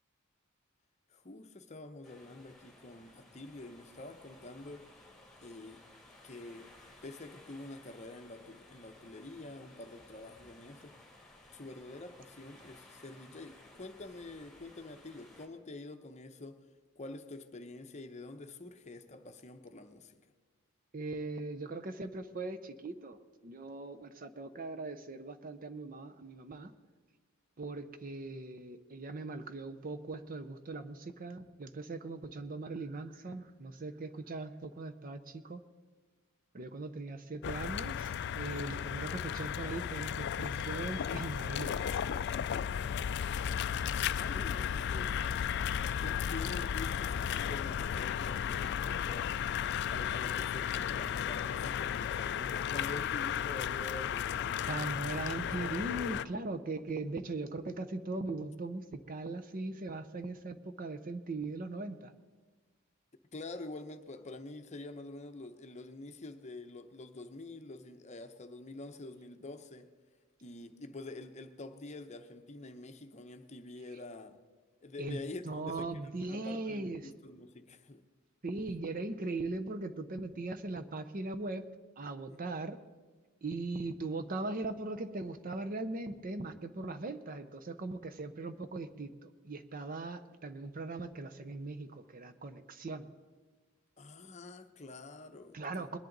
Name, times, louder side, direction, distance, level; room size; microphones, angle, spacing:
voice 1, 1.1-4.9 5.4-5.8 6.2-6.7 7.0-11.0 11.5-16.7 17.0-20.2 44.1-45.2 46.0-49.4 49.9-54.8 55.4-55.5 63.3-69.9 70.4-74.4 74.8-75.8 76.2-78.0 82.3-82.4 94.0-95.8, left 2 dB, 30° left, 0.7 m, -47 dB
sound 1, 2.0-15.5, left 1 dB, ahead, 2.4 m, -58 dB
voice 2, 20.9-26.7 27.6-35.6 36.5-42.5 54.7-62.1 75.0-75.2 75.4-77.1 78.4-81.6 82.0-82.8 83.4-93.1 95.5-96.0, right 2 dB, 40° right, 0.6 m, -40 dB
sound 2, 37.4-56.2, left 8 dB, 50° left, 0.3 m, -34 dB
21.0 x 10.5 x 3.9 m
head